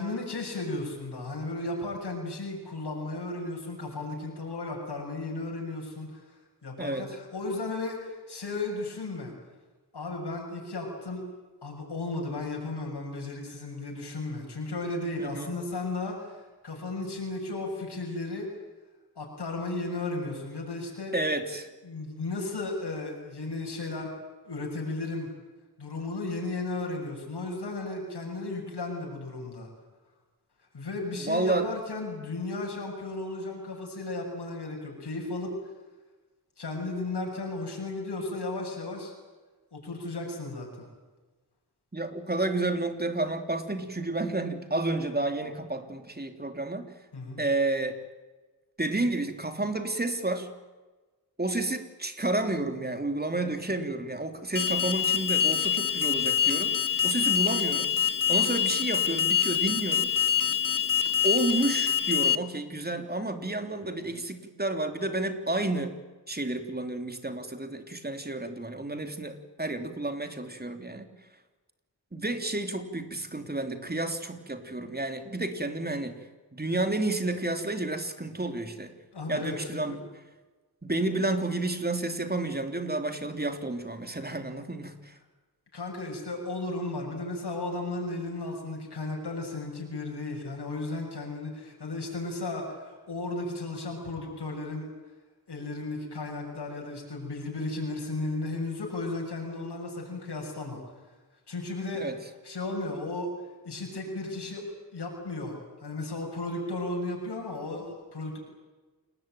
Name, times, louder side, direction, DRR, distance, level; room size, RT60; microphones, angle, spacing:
voice 1, 0.0-6.2 6.6-9.3 9.9-11.2 11.6-18.5 19.1-21.1 21.8-24.1 24.4-25.3 25.8-29.7 30.7-35.5 36.6-39.1 39.7-40.9 47.1-47.4 79.1-80.0 85.7-94.9 95.5-100.8 101.5-102.1 102.4-103.3 103.6-108.4, left 2 dB, 85° left, 0 dB, 6.8 m, -35 dB
voice 2, 15.2-15.6 21.1-21.7 31.2-31.7 41.9-46.9 47.4-48.0 48.8-50.5 51.4-56.7 57.0-57.9 58.3-60.1 61.2-66.0 66.3-71.1 72.1-76.2 76.5-78.9 79.3-80.0 80.8-85.1 101.9-102.2, right 2 dB, 25° right, 6 dB, 3.2 m, -30 dB
Alarm, 54.5-62.3, left 9 dB, 55° left, 1.4 m, -25 dB
28.0 x 20.0 x 9.2 m, 1.2 s
wide cardioid pair, 70°, 39 cm